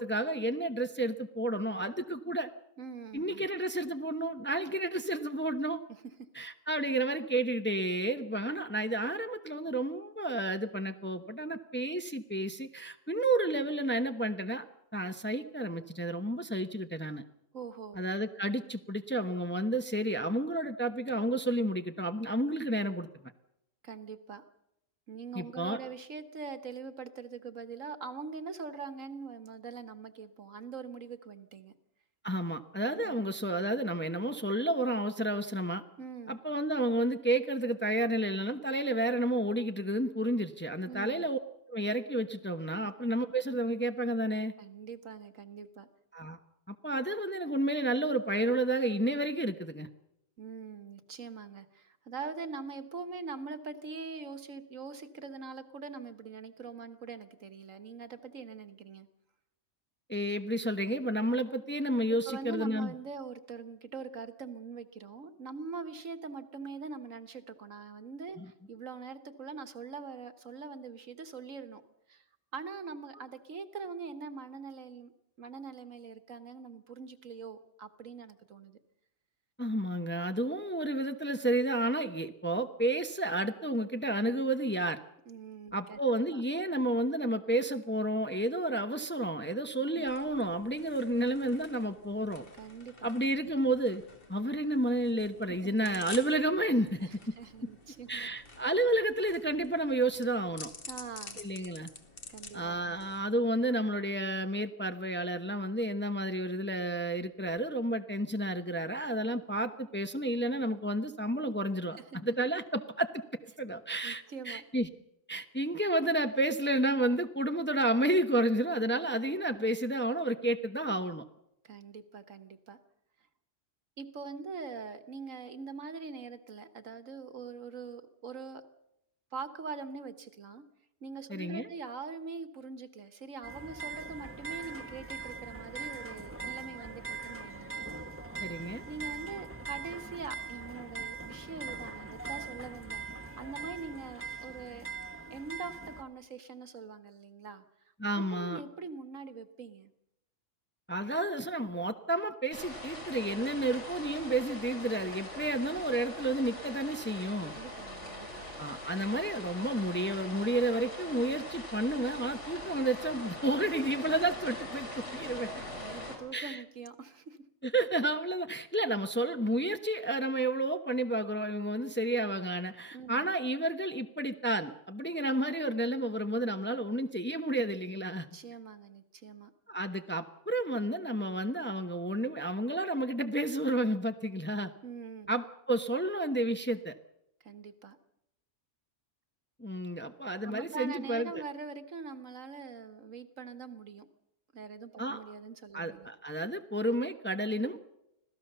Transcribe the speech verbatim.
அதுக்காக என்ன ட்ரெஸ் எடுத்து போடணும்? அதுக்கு கூட ம். இன்னைக்கு என்ன ட்ரெஸ் எடுத்து போடணும்? நாளைக்கு என்ன ட்ரெஸ் எடுத்து போடணும்? அப்படிங்கிற மாரி கேட்டுக்கிட்டே இருப்பாங்க. ஆனா, நான் இது ஆரம்பத்தில வந்து ரொம்ப இது பண்ணேன், கோவப்பட்டேன். ஆனா பேசி, பேசி இன்னொரு லெவல்ல நான் என்ன பண்ணிட்டேன்னா, நான் சகிக்க ஆரம்பிச்சுட்டேன். அத ரொம்ப சகிச்சுக்கிட்டேன் நானு. ஓஹோ! அதாவது கடிச்சு பிடிச்சு அவங்க வந்து சரி அவங்களோட டாபிக்க அவங்க சொல்லி முடிக்கட்டும். அப்படின்னு அவங்களுக்கு நேரம் குடுத்துப்பேன். கண்டிப்பா. நீங்க இப்போ உங்களோட விஷயத்த தெளிவுபடுத்துறதுக்கு பதிலா, அவங்க என்ன சொல்றாங்கன்னு முதல்ல நம்ம கேட்போம். அந்த ஒரு முடிவுக்கு வந்துட்டீங்க. ஆமா. அதாவது அவங்க சொ அதாவது நம்ம என்னமோ சொல்ல வரோம் அவசர அவசரமா. ம். அப்ப வந்து அவங்க வந்து கேட்கறதுக்கு தயார் நிலையில இல்லனாலும், தலையில வேற என்னமோ ஓடிக்கிட்டு இருக்குதுன்னு புரிஞ்சிருச்சு. அந்த ம். தலையில ஓடி நம்ம இறக்கி வச்சுட்டோம்னா, அப்புறம் நம்ம பேசுறத அவங்க கேட்பாங்க தானே! கண்டிப்பாங்க, கண்டிப்பா. ஆ. அப்ப அது வந்து எனக்கு உண்மையிலேயே நல்ல ஒரு பயனுள்ளதாக இன்னை வரைக்கும் இருக்குதுங்க. ம். நிச்சயமாங்க. அதாவது நம்ம எப்பவுமே நம்மள பத்தியே யோசி யோசிக்கிறதுனால கூட நம்ம இப்படி நினைக்கிறோமான்னு கூட எனக்கு தெரியல. நீங்க அத பத்தி என்ன நினைக்கிறீங்க? எ எப்படி சொல்றீங்க? இப்ப நம்மள பத்தியே நம்ம இப்ப வந்து நம்ம யோசிக்கிறதுனால வந்து ஒருத்தவங்க கிட்ட ஒரு கருத்த முன்வைக்கிறோம். நம்ம விஷயத்த மட்டுமே தான் நம்ம நெனச்சுட்டு இருக்கோம். நான் வந்து இவ்ளோ நேரத்துக்குள்ள நான் சொல்ல வர சொல்ல வந்த விஷயத்த சொல்லிறணும். ஆனா நம்ம அத கேட்கிறவங்க என்ன மனநிலையில் மனநிலைமையில இருக்காங்கன்னு நம்ம புரிஞ்சுக்கலையோ! அப்படின்னு எனக்கு தோணுது. ஆமாங்க. அதுவும் ஒரு விதத்தில சரிதான். ஆனா, இப்போ பேச அடுத்து உங்ககிட்ட அணுகுவது யார்? ம். அப்போ வந்து கண்டிப்பா. ஏன் நம்ம வந்து நம்ம பேச போறோம்? ஏதோ ஒரு அவசரம். ஏதோ சொல்லி ஆவணும் அப்படிங்கிற ஒரு நிலைமையில தான் நம்ம போறோம். கண்டிப்பா. அப்படி இருக்கும்போது, அவர் என்ன மனநிலையில இருப்பாரு? இது என்ன அலுவலகமா என்ன? நிச்சயமா. அலுவலகத்தில இது கண்டிப்பா நம்ம யோசிச்சு தான் ஆவணும். ஆ. இல்லைங்களா? ஆ கண்டிப்பா. அதுவும் வந்து நம்மளுடைய மேற்பார்வையாளர்லாம் வந்து எந்த மாதிரி ஒரு இதில இருக்கிறாரு, ரொம்ப டென்ஷனா இருக்கிறாரா, அதெல்லாம் பார்த்து பேசணும். இல்லன்னா நமக்கு வந்து சம்பளம் குறைஞ்சிரும். அதனால பார்த்து பேசணும். நிச்சயமா. இ இங்க வந்து நான் பேசலன்னா வந்து குடும்பத்தோட அமைதி குறைஞ்சிரும். அதனால அதையும் நான் பேசி தான் ஆவணும். அவர் கேட்டு தான் ஆவணும். கண்டிப்பா, கண்டிப்பா. இப்போ வந்து நீங்க இந்த மாதிரி நேரத்துல, அதாவது ஒரு ஒரு ஒரு வாக்குவாதம்னே வச்சுக்கலாம். நீங்க சரிங்க. சொல்றது யாருமே புரிஞ்சுக்கல. சரி அவங்க சொல்றத மட்டுமே நீங்க கேட்டுட்டு இருக்கிற மாதிரி ஒரு நிலைமை வந்துட்டு இருக்குன்னு வைங்க. சரிங்க. நீங்க வந்து கடைசியா என்னோட விஷயம் இதுதான். நான் இதத்தான் சொல்ல வந்தேன். அந்த மாரி நீங்க ஒரு எண்ட் ஆஃப் த கான்வர்சேஷன்னு சொல்லுவாங்க இல்லைங்களா? அத ஆமா. நீங்க எப்படி முன்னாடி வைப்பீங்க? அதாவது சொன்னேன் மொத்தமா பேசி தீர்த்துரு. என்னென்ன இருக்கோ நீயும் பேசி தீர்த்துரு. அது எப்படியா இருந்தாலும் ஒரு இடத்துல வந்து நிக்க தானே செய்யும். கண்டிப்பாங்க, கண்டிப்பா. ஆ அந்த மாரி ரொம்ப முடிய முடியிற வரைக்கும் முயற்சி பண்ணுவேன். ஆனா தூக்கம் வந்துருச்சா போதும் இவ்வளோதான் சொல்லிட்டு போய் தூங்கிருவேன். எனக்கு தூக்கம் முக்கியம். அவ்வளோதான். இல்ல நம்ம சொல் முயற்சி அ நம்ம எவ்வளவோ பண்ணி பார்க்குறோம். இவங்க வந்து சரியாவாங்கன்னு. ம். ஆனா இவர்கள் இப்படித்தான் அப்படிங்கிற மாரி ஒரு நிலைமை வரும்போது நம்மளால ஒண்ணும் செய்ய முடியாது இல்லைங்களா? நிச்சயமாங்க, நிச்சயமா. அதுக்கப்புறம் வந்து நம்ம வந்து அவங்க ஒண்ணுமே அவங்களா நம்மகிட்ட பேச வருவாங்க பார்த்தீங்களா? ம். அப்போ சொல்லணும் இந்த விஷயத்த. கண்டிப்பா. ம். அப்ப அது மாரி நமக்கான செஞ்சு பாருங்க. நேரம் வர்ற வரைக்கும் நம்மளால வெயிட் பண்ண தான் முடியும். வேற எதுவும் ஆ பண்ண முடியாதுன்னு சொல்ல அ வரீங்க. அதாவது பொறுமை கடலினும்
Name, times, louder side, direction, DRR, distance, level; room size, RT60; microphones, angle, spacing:
voice 1, 0.0-2.5 3.1-5.8 6.3-14.6 14.9-17.2 17.9-23.1 25.3-25.8 32.2-35.8 36.3-41.4 41.7-44.5 46.1-46.4 46.7-49.9 60.1-62.9 68.4-68.5 79.6-85.0 85.7-92.5 93.0-94.0 94.3-97.3 98.1-100.7 101.4-101.9 102.5-113.2 113.6-114.9 115.3-121.2 131.3-131.7 138.4-138.8 148.0-148.6 150.9-157.5 158.6-165.5 166.3-166.6 167.6-178.3 179.7-184.7 185.3-187.0 189.6-191.4 195.0-195.2 195.7-197.9, right 1 dB, 10° left, 7 dB, 0.9 m, -31 dB
voice 2, 2.8-3.5 17.5-18.0 23.8-24.4 25.1-31.7 32.9-33.2 36.0-36.4 40.9-41.3 44.6-45.9 50.4-59.1 62.1-71.8 72.1-72.2 72.5-75.1 75.4-78.8 85.3-86.0 86.3-86.4 89.9-90.0 92.5-93.1 95.5-95.6 97.0-98.3 100.9-101.4 102.3-103.0 114.0-114.6 121.6-122.8 124.0-128.6 129.3-130.6 131.0-137.7 138.9-144.9 145.3-147.6 148.1-149.9 157.4-158.5 165.8-167.4 172.9-173.3 178.3-179.5 184.8-185.3 187.4-188.0 190.4-194.1 194.5-196.1, right 5 dB, 75° right, 10 dB, 1.8 m, -43 dB
sound 1, 90.1-103.3, left 3 dB, 45° left, 2.1 m, -51 dB
sound 2, 133.4-146.0, right 5 dB, 10° right, 1.7 m, -41 dB
sound 3, 152.5-166.2, left 1 dB, 60° left, 5.9 m, -42 dB
25.5 x 17.0 x 6.8 m, 0.81 s
omnidirectional pair, 1.4 m